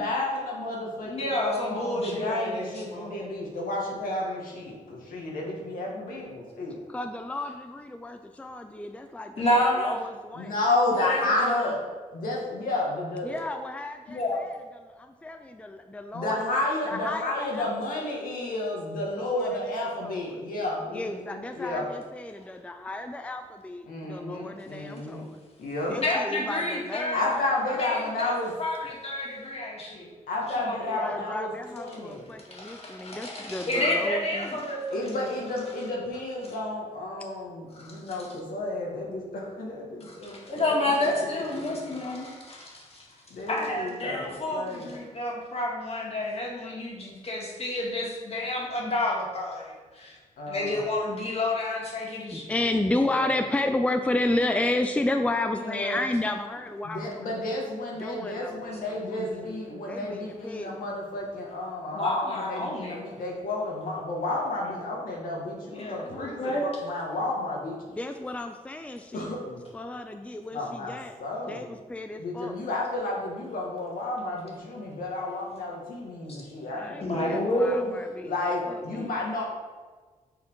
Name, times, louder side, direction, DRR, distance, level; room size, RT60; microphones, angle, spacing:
voice 1, 0.0-6.8 10.3-11.8 12.1-13.3 16.1-21.9 23.9-25.3 25.6-25.9 27.1-28.5 30.3-32.3 34.9-40.9 43.3-44.9 50.4-50.9 53.1-53.3 56.8-67.8 69.1-69.7 70.5-71.8 72.2-77.7 78.2-79.4, left 2 dB, 85° left, -2 dB, 1.6 m, -31 dB
voice 2, 1.1-3.1 9.4-10.0 10.9-11.7 14.1-14.4 26.0-27.2 27.8-30.1 30.6-31.2 32.5-35.3 37.7-38.3 40.0-43.1 43.5-50.2 50.5-52.5 55.6-56.0 59.2-59.3 61.9-63.0 65.7-66.7 77.0-77.9, left 1 dB, 45° left, -2 dB, 2.1 m, -30 dB
voice 3, 6.9-10.5 13.2-14.6 14.8-17.7 18.1-18.2 19.2-19.5 19.8-20.4 20.9-25.4 25.9-27.4 31.0-34.7 52.3-57.2 58.0-60.8 67.9-69.3 69.7-71.2 71.5-72.5 76.7-78.3 78.7-79.1, left 2 dB, 10° left, 6 dB, 0.4 m, -32 dB
7.0 x 4.2 x 4.7 m, 1.4 s
cardioid pair, 85°, 14 cm